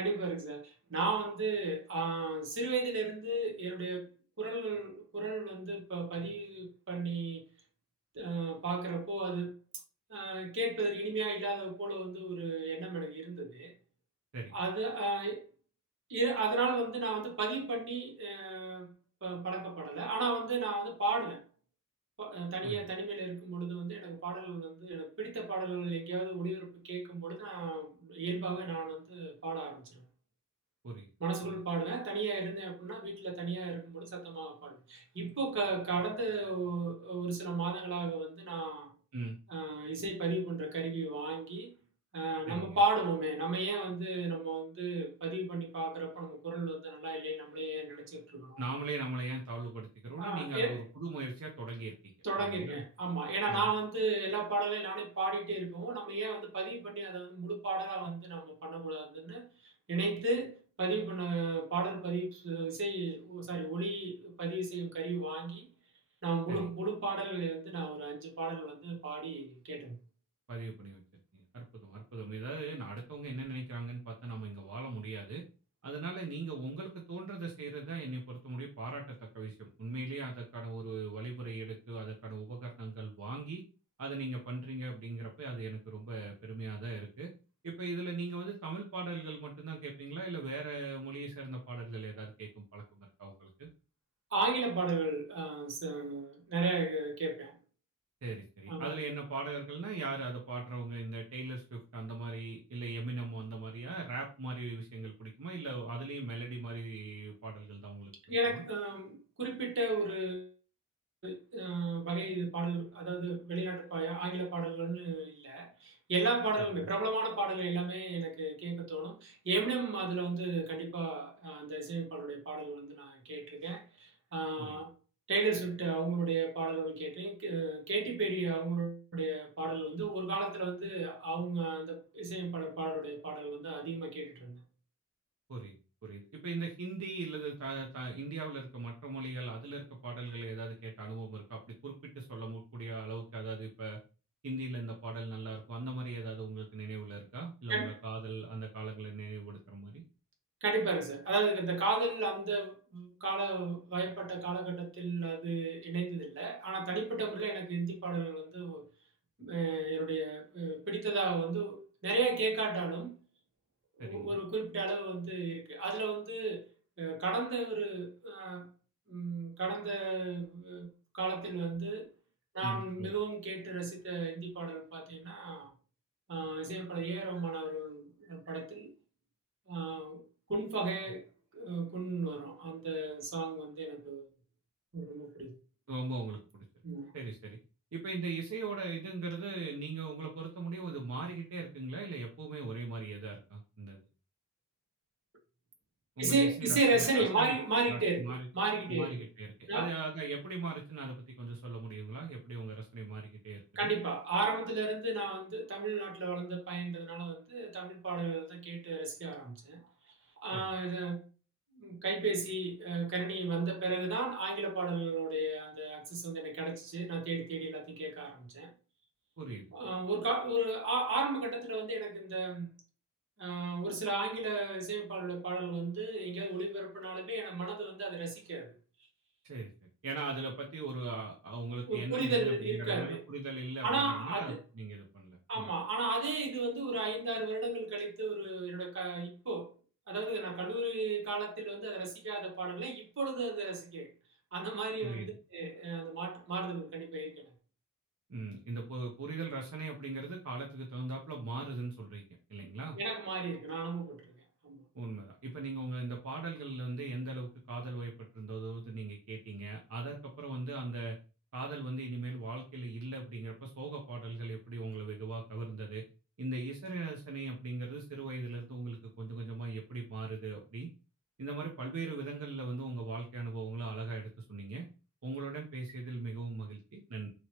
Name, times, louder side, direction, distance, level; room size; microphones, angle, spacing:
voice 1, 0.0-4.1 4.4-7.4 8.1-9.5 10.1-13.7 14.5-15.5 16.1-18.9 19.2-21.4 22.2-30.0 31.2-38.9 39.5-41.7 42.1-48.6 50.2-50.8 52.2-65.6 66.2-70.0 94.3-97.6 98.7-98.9 108.3-110.5 111.2-124.9 125.3-134.6 147.7-148.0 150.6-158.8 159.4-163.1 164.0-166.6 167.0-168.7 169.1-172.1 172.5-175.7 176.3-178.9 179.7-180.2 180.5-181.3 181.5-184.3 184.9-185.5 186.8-187.1 196.2-198.2 198.5-199.2 199.7-199.9 203.8-209.8 210.4-211.2 211.8-218.7 219.7-222.7 223.4-228.7 231.9-233.2 233.8-234.6 235.5-239.7 240.1-244.1 244.5-247.5 252.9-254.3 254.6-254.8, right 3 dB, 60° right, 0.9 m, -35 dB
voice 2, 42.5-42.8 48.6-52.0 52.4-52.8 53.5-53.7 66.5-66.7 70.5-71.0 71.3-75.4 75.8-83.6 84.0-87.3 87.6-93.7 98.2-108.6 124.6-124.8 135.5-135.7 136.0-144.0 144.4-150.0 164.0-164.3 172.6-173.1 185.9-186.6 187.1-187.6 187.9-194.0 196.2-197.6 197.9-198.5 198.9-203.9 210.5-210.7 219.4-219.7 229.4-229.7 230.0-235.7 245.0-245.4 248.3-253.0 254.9-261.2 261.5-266.0 266.4-270.9 271.4-274.8 275.2-277.3, right 3 dB, 80° right, 0.6 m, -40 dB
2.9 x 2.9 x 2.8 m
head